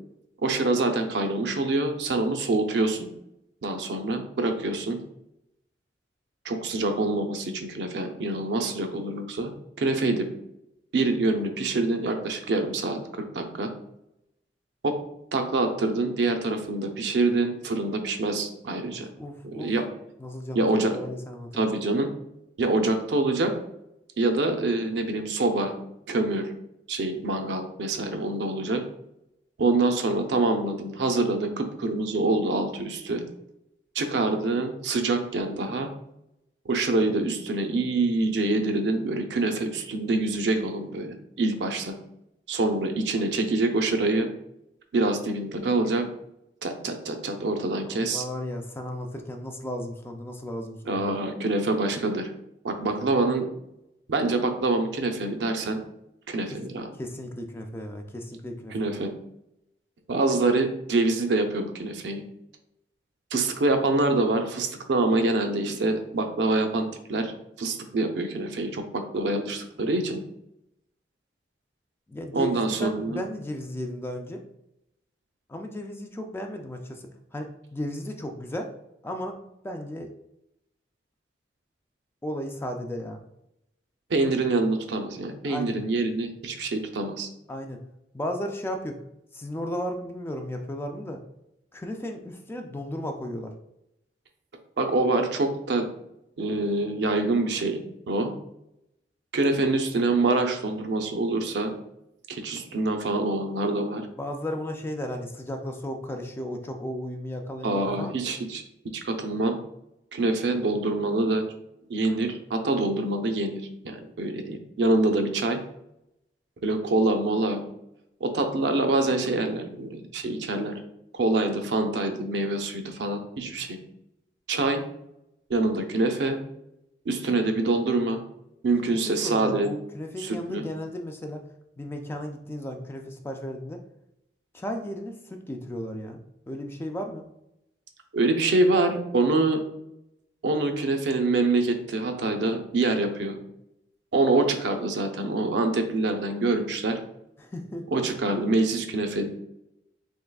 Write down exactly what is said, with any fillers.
O şıra zaten kaynamış oluyor. Sen onu soğutuyorsun. Daha sonra bırakıyorsun. Çok sıcak olmaması için künefe inanılmaz sıcak olur yoksa. Künefeyi de bir yönünü pişirdin. Yaklaşık yarım saat, kırk dakika. Hop takla attırdın. Diğer tarafını da pişirdin. Fırında pişmez ayrıca. Uf, uf. Ya, Nasıl ya ocak. Tabii canım. Ya ocakta olacak ya da e, ne bileyim soba, kömür, şey mangal vesaire onda olacak. Ondan sonra tamamladın, hazırladın, kıpkırmızı oldu altı üstü. Çıkardın sıcakken daha o şırayı da üstüne iyice yedirdin. Böyle künefe üstünde yüzecek onun böyle ilk başta. Sonra içine çekecek o şırayı. Biraz dibinde kalacak. Çat çat çat çat ortadan kes. Var ya sen anlatırken nasıl ağzım sulandı, nasıl ağzım sulandı. Aa, künefe başkadır. Bak baklavanın, bence baklava mı künefe mi dersen künefedir ha. Kesinlikle künefe ya, kesinlikle künefe. Künefe. Bazıları cevizli de yapıyor bu künefeyi. Fıstıklı yapanlar da var. Fıstıklı ama genelde işte baklava yapan tipler fıstıklı yapıyor künefeyi. Çok baklavaya alıştıkları için. Ya Ondan cevizli ben, sonra ben de cevizli yedim daha önce. Ama cevizi çok beğenmedim açıkçası. Hani cevizi de çok güzel ama bence olayı sadede ya. peynirin yanında tutamaz yani. Peynirin Aynen. yerini hiçbir şey tutamaz. Aynen. Bazıları şey yapıyor. Sizin orada var mı bilmiyorum, yapıyorlar mı da. Künefenin üstüne dondurma koyuyorlar. Bak o var, çok da e, yaygın bir şey o. Künefenin üstüne Maraş dondurması olursa keçi sütünden falan olanlar da var. Bazıları buna şey der, hani sıcakla soğuk karışıyor, o çok o uyumu yakalayamıyor Aa, falan. hiç hiç hiç katılmam. Künefe doldurmalı da yenir. Hatta doldurmalı yenir. Yani öyle diyeyim. Yanında da bir çay. Böyle kola mola. O tatlılarla bazen şey yerler. Böyle şey içerler. Kolaydı, fantaydı, meyve suyuydu falan. Hiçbir şey. Çay. Yanında künefe. Üstüne de bir dondurma. Mümkünse Peki mesela sade, bu künefenin yanında sütlü. genelde mesela bir mekana gittiğin zaman künefe sipariş verdiğinde çay yerine süt getiriyorlar ya. Öyle bir şey var mı? Öyle bir şey var. Onu onu künefenin memleketi Hatay'da bir yer yapıyor. Onu o çıkardı zaten. O Anteplilerden görmüşler. O çıkardı. Meclis künefe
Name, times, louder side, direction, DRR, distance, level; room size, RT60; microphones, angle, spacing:
voice 1, 0.4-3.1 3.6-5.0 6.4-10.3 10.9-13.7 14.8-15.0 15.3-19.1 19.4-19.9 20.6-21.0 21.6-22.1 22.6-23.5 24.2-25.8 26.1-26.5 26.9-28.8 29.6-33.2 34.0-35.9 36.7-42.0 42.5-44.3 44.9-46.1 46.6-48.2 50.9-52.3 52.6-53.4 54.1-55.8 56.3-56.9 58.7-59.1 60.1-62.2 63.3-67.3 67.6-70.2 72.3-73.2 84.1-87.3 94.8-95.9 96.4-98.3 99.3-101.7 102.3-104.1 107.6-108.6 108.9-109.6 110.1-111.4 111.9-115.6 116.6-117.6 118.2-120.7 121.1-123.8 124.5-124.8 125.5-126.4 127.1-128.2 128.6-129.7 130.2-130.6 138.1-139.6 140.4-143.4 144.1-147.0 147.9-149.2, right 2 dB, 75° right, 6 dB, 0.5 m, -25 dB
voice 2, 18.8-19.7 20.2-21.6 47.8-51.1 52.9-53.1 56.9-58.9 72.1-74.4 75.5-77.0 77.3-78.7 79.0-79.4 79.6-80.1 82.2-83.2 85.5-85.8 87.5-87.8 88.1-89.0 89.3-91.2 91.7-93.5 104.2-108.1 128.9-131.4 131.8-133.8 134.5-136.2 136.5-137.3 147.4-148.0, left 1 dB, 15° left, 3 dB, 0.3 m, -35 dB
3.5 x 3.2 x 2.3 m, 0.82 s
head